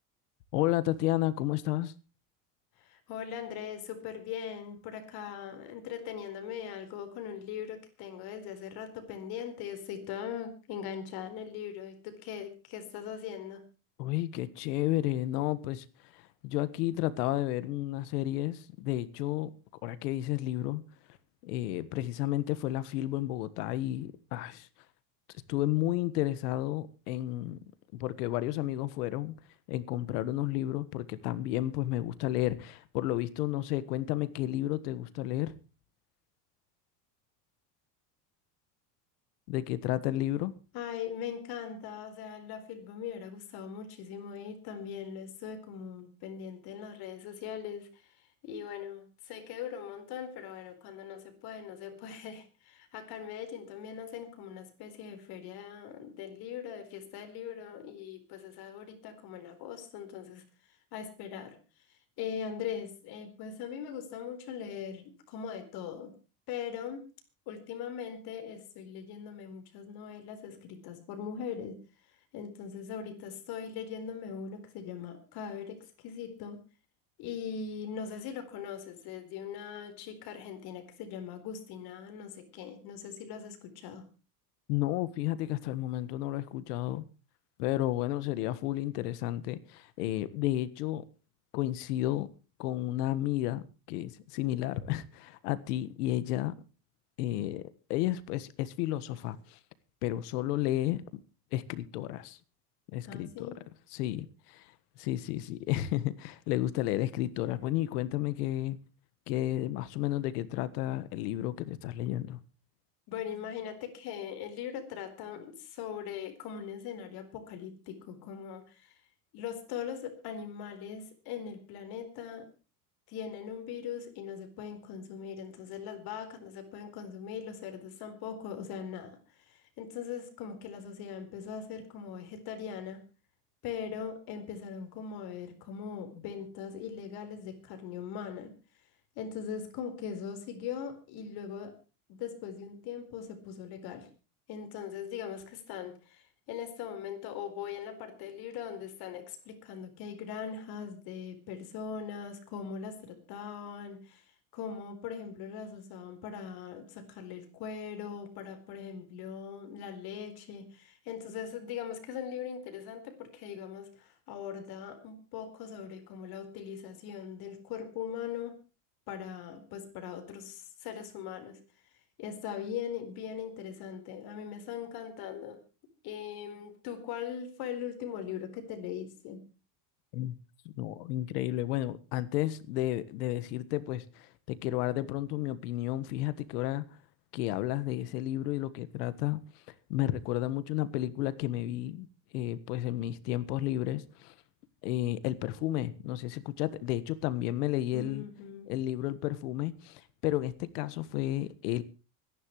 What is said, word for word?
Hola Tatiana, ¿cómo estás? Hola Andrés, súper bien. Por acá entreteniéndome algo con un libro que tengo desde hace rato pendiente y estoy toda enganchada en el libro. ¿Y tú qué, qué estás haciendo? Uy, qué chévere. No, pues yo aquí trataba de ver unas series. De hecho, ahora que dices libro, eh, precisamente fue la Filbo en Bogotá y ay, estuve muy interesado en, porque varios amigos fueron, en comprar unos libros porque también pues me gusta leer. Por lo visto, no sé, cuéntame qué libro te gusta leer, de qué trata el libro. Ay, me encanta. O sea, la filma me hubiera gustado muchísimo y también lo estuve como pendiente en las redes sociales. Y bueno, sé que duró un montón, pero bueno, cuando no se puede, no se puede. Acá en Medellín también hacen como una especie de feria del libro, de fiesta del libro, y pues es ahorita como en agosto, entonces a esperar. Eh, Andrés, eh, pues a mí me gusta mucho leer como de todo, pero últimamente estoy leyéndome muchas novelas escritas por mujeres. Entonces ahorita estoy leyéndome uno que se llama Caber Exquisito y no sé si lo conoces, es de una chica argentina que se llama Agustina, no sé qué, no sé si lo has escuchado. No, fíjate que hasta el momento no lo he escuchado, pero bueno, sería full interesante. Eh, de hecho, coincido con una amiga que es similar a ti y ella, eh, ella es, pues, es filósofa, pero solo lee escritoras, Ah, sí. escritoras, sí, sí, sí, sí, le gusta leer escritoras. Bueno, y cuéntame qué, qué, más o menos de qué trata el libro que te estás leyendo. Bueno, imagínate que el libro trata sobre como un escenario apocalíptico, como los, todos los animales en el planeta tienen un virus y no se pueden consumir, entonces las vacas no se pueden consumir, los cerdos tampoco, o sea, nada. Entonces como que la sociedad empezó a ser como vegetariana, pero empezaron como a ver como ventas ilegales de carne humana. Entonces como que eso siguió y luego después de un tiempo se puso legal. Entonces digamos que están en este momento, o voy en la parte del libro donde están explicando que hay granjas de personas, cómo las trataban, cómo, por ejemplo, las usaban para sacarle el cuero, para, por ejemplo, la leche. Entonces, digamos que es un libro interesante porque, digamos, aborda un poco sobre cómo la utilización del cuerpo humano para, pues, para otros seres humanos. Está bien, bien interesante. A mí me está encantando. Em, ¿tú cuál fue el último libro que te leíste? Mm, No, increíble. Bueno, antes de, de decirte, pues te quiero dar de pronto mi opinión. Fíjate que ahora que hablas de ese libro y lo que trata, me recuerda mucho una película que me vi eh, pues en mis tiempos libres, eh, El perfume. No sé si escuchaste. De hecho, también me leí el, Ujú. el libro El perfume, pero en este caso fue él.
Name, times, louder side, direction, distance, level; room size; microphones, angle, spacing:
voice 1, 0.5-1.9 14.0-15.8 16.1-19.5 19.8-20.8 21.4-24.7 25.5-27.6 27.9-29.3 29.7-35.5 39.5-40.5 84.7-87.0 87.6-91.0 91.5-92.3 92.6-96.5 97.2-97.6 97.9-99.6 100.0-101.0 101.5-102.4 102.9-103.5 103.9-104.6 105.0-108.8 109.3-112.4 180.1-180.3 180.6-186.8 187.3-189.4 189.9-192.1 192.3-194.3 194.8-198.2 198.7-201.8, left 15 dB, 75° left, 1.6 m, -32 dB
voice 2, 2.8-13.6 40.7-48.0 48.4-60.4 60.9-61.6 62.2-66.1 66.5-67.0 67.5-71.7 72.3-76.6 77.2-84.0 103.1-103.6 113.1-119.0 119.3-122.5 123.1-129.2 129.5-133.0 133.6-138.5 139.2-141.7 142.1-144.1 144.5-154.3 154.5-168.6 169.1-171.6 172.2-175.6 176.0-179.4 197.9-198.7, left 8 dB, 50° left, 4.4 m, -40 dB
25.0 x 11.0 x 3.1 m
supercardioid pair, 145°, 46 cm